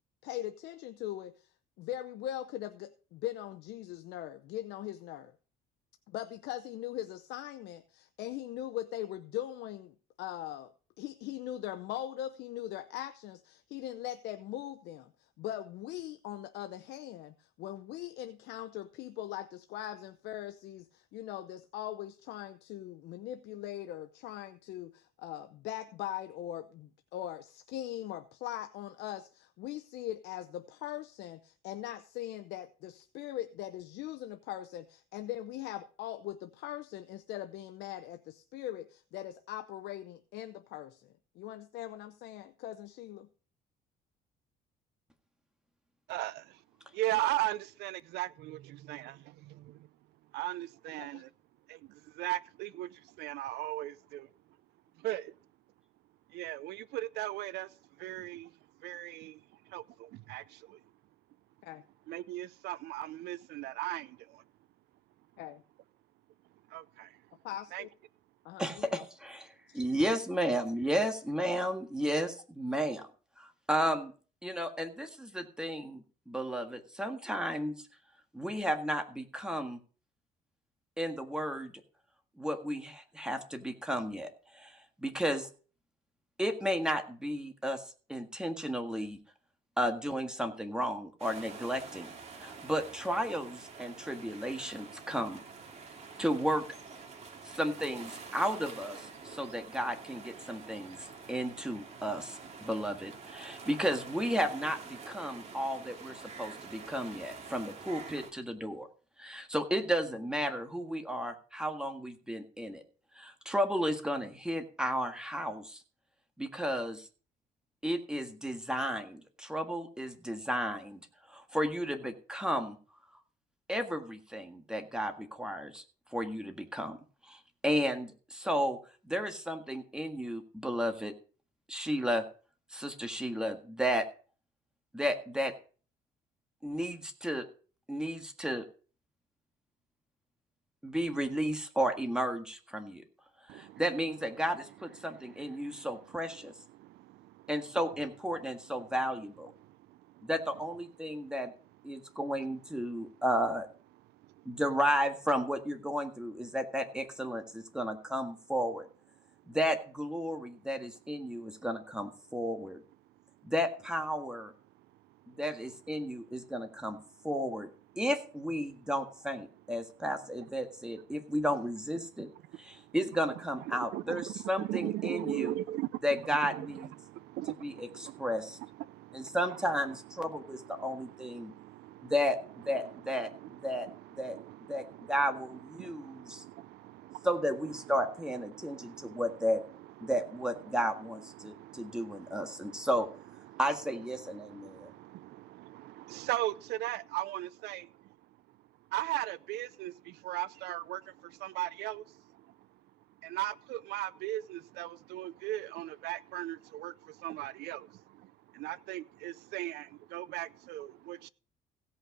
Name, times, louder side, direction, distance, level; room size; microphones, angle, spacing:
voice 1, 0.2-5.3 6.1-43.3 51.0-51.2 61.6-61.8 65.4-65.6 67.4-67.9 68.4-69.0 69.7-69.8, left 13 dB, 80° left, 0.7 m, -41 dB
voice 2, 46.1-46.6 46.9-49.9 50.3-51.3 51.7-54.3 55.0-55.4 56.3-60.9 62.1-64.4 66.7-67.4 67.7-67.9 143.5-143.8 145.0-147.5 149.6-150.3 151.0-151.3 151.9-152.2 154.1-154.6 159.5-159.6 163.4-163.5 164.7-165.4 166.4-166.5 172.5-172.9 173.6-176.0 176.4-182.1 182.6-187.3 187.6-188.0 188.5-190.2 190.5-192.9 193.4-193.6 194.1-198.6 198.9-202.8 203.2-211.3, right 16 dB, 75° right, 0.5 m, -39 dB
voice 3, 68.6-69.5 69.7-73.0 73.4-74.1 74.4-77.8 78.3-79.8 81.0-81.7 82.4-85.5 86.4-87.8 88.1-89.2 89.8-92.1 92.4-95.4 96.2-96.6 97.4-101.0 101.3-108.9 109.2-112.8 113.2-115.8 116.4-117.1 117.8-121.0 121.3-122.8 123.7-125.8 126.1-127.0 127.2-128.8 129.0-131.1 131.7-132.3 132.7-134.0 134.9-135.5 136.6-137.4 137.9-138.7 140.8-143.0 143.5-146.5 147.5-149.5 150.2-151.5 151.8-153.7 154.5-158.9 159.5-162.8 163.4-164.5 165.3-167.0 167.2-167.7 168.0-172.3 172.6-175.5 176.0-176.9 177.6-178.6 179.1-181.5 182.0-183.9 184.2-184.4 184.7-186.4 187.2-189.6 190.0-193.1 193.6-194.9, equal, 5° right, 1.8 m, -33 dB
sound 1, 91.2-108.3, right 5 dB, 40° right, 2.6 m, -47 dB
16.5 x 5.7 x 5.1 m
cardioid pair, 110°, 17 cm